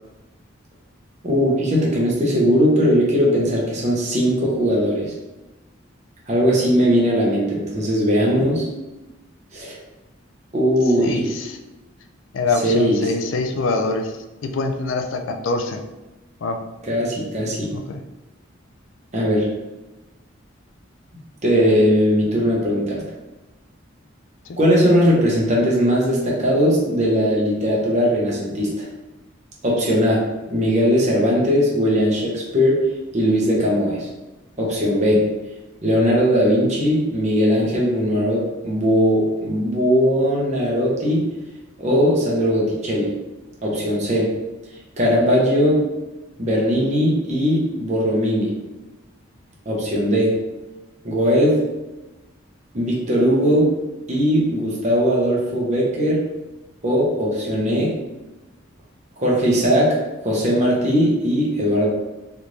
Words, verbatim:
Uh, fíjate que no estoy seguro, pero yo quiero pensar que son cinco jugadores. Algo así me viene a la mente. Entonces veamos. Uy, Seis. Era opción seis, seis. seis jugadores. Y pueden tener hasta catorce. Wow. Casi, casi. Ok. A ver, te- mi turno de preguntarte. Sí. ¿Cuáles son los representantes más destacados de la literatura renacentista? Opción A, Miguel de Cervantes, William Shakespeare y Luis de Camões. Opción B, Leonardo da Vinci, Miguel Ángel Buonaro- Bu- Buonarroti o Sandro Botticelli. Opción C, Caravaggio, Bernini y Borromini. Opción D, Goethe, Víctor Hugo y Gustavo Adolfo Becker. O opción E, Jorge Isaac, José Martí y Eduardo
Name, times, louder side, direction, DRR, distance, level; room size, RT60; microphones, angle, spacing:
voice 1, 1.2-5.1 6.3-8.7 9.5-9.8 10.5-11.3 12.6-13.1 16.8-17.7 19.1-19.5 21.4-23.0 24.6-28.9 29.6-32.9 33.1-34.1 34.6-35.3 35.8-41.3 41.8-43.2 43.6-44.4 45.0-45.8 46.4-48.6 49.7-50.4 51.0-51.6 52.7-53.7 54.1-56.3 56.8-58.0 59.2-60.0 60.2-61.9, equal, 35° right, -4 dB, 0.8 m, -19 dB
voice 2, 11.0-11.6 12.3-14.1 14.4-15.8 16.4-16.6 17.7-18.0 24.5-24.6, left 3 dB, 75° left, 5 dB, 0.4 m, -24 dB
3.4 x 2.5 x 3.0 m, 1.1 s
head